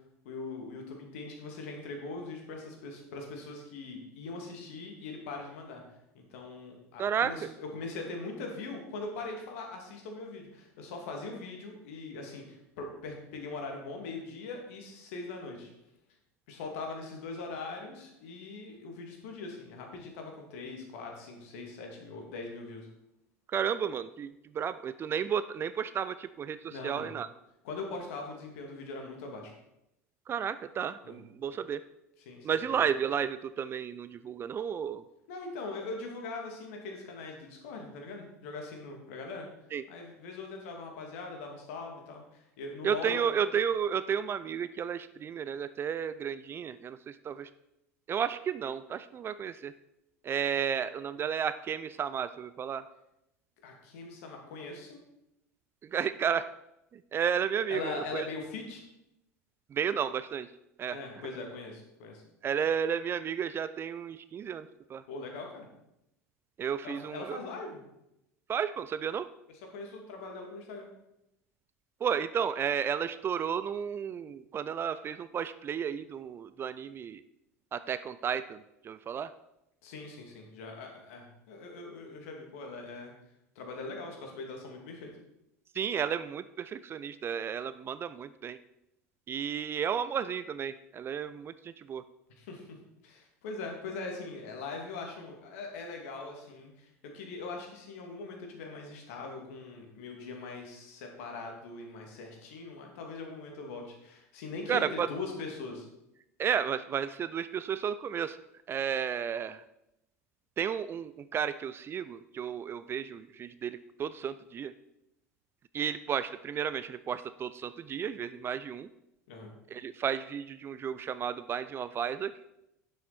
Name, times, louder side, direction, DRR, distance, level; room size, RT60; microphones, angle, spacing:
voice 1, 0.2-5.8 6.1-15.7 16.5-22.9 26.7-27.1 27.6-29.5 31.0-31.2 32.3-32.8 35.3-39.5 39.9-43.2 53.6-55.0 57.7-58.8 60.9-62.2 65.1-65.7 66.8-67.8 69.7-70.9 79.8-83.1 83.6-85.1 92.4-92.8 93.0-105.9 119.3-119.5, left 3 dB, 60° left, 2 dB, 2.5 m, -41 dB
voice 2, 7.0-7.3 23.5-27.3 30.3-31.8 32.4-35.0 39.7-39.8 42.8-47.5 48.1-49.7 50.2-52.8 55.8-56.5 56.9-58.3 59.7-60.5 60.8-61.0 62.4-65.0 66.6-67.4 68.5-69.3 72.0-77.2 77.7-79.3 85.7-88.6 89.3-92.0 104.7-105.1 106.4-108.4 108.7-109.6 110.6-114.7 115.7-118.9 119.7-122.3, right 8 dB, 30° right, 14 dB, 0.4 m, -32 dB
10.5 x 7.4 x 4.2 m, 0.84 s
figure-of-eight pair, 80°, 8 cm